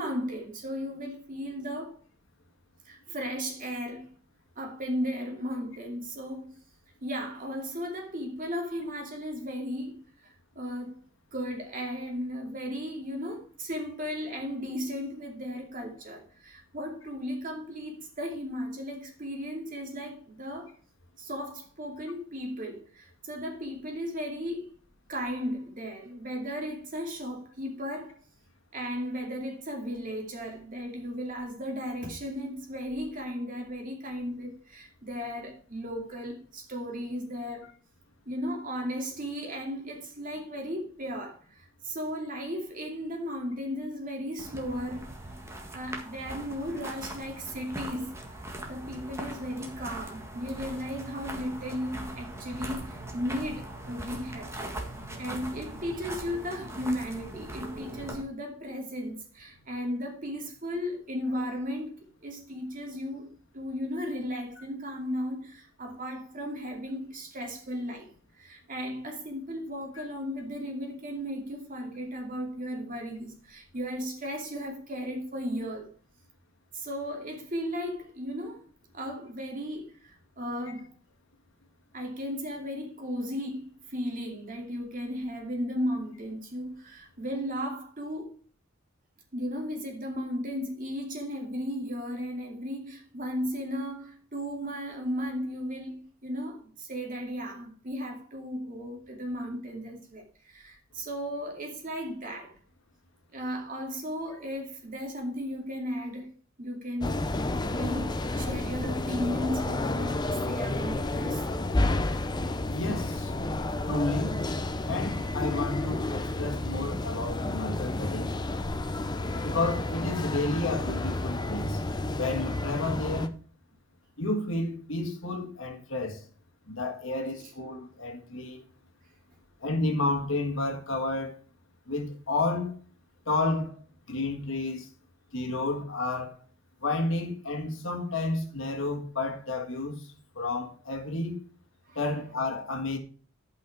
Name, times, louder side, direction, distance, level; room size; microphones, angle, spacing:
voice 1, 0.0-1.9 2.9-4.0 4.6-6.5 7.0-10.0 10.5-11.0 11.3-20.7 21.2-24.6 25.1-28.2 28.7-37.7 38.3-45.1 45.7-48.1 48.7-54.8 55.2-61.9 62.2-63.3 63.5-68.1 68.4-75.9 76.7-78.6 78.9-80.9 81.9-88.3 89.3-102.5 103.3-106.3 106.6-107.3 107.7-111.4 127.4-127.5 141.8-142.0, equal, 40° right, 2.6 m, -35 dB
sound 1, 44.4-58.2, right 1 dB, 15° right, 1.7 m, -40 dB
sound 2, 107.0-123.3, left 2 dB, 20° left, 0.6 m, -31 dB
voice 2, 112.7-113.3 113.9-114.5 114.9-118.4 119.4-121.8 122.2-123.3 124.2-126.2 126.7-128.7 129.6-131.4 131.9-132.8 133.2-133.8 134.1-134.9 135.3-136.3 136.8-141.4 141.9-143.0, left 2 dB, 70° left, 1.7 m, -31 dB
11.5 x 5.7 x 4.8 m
head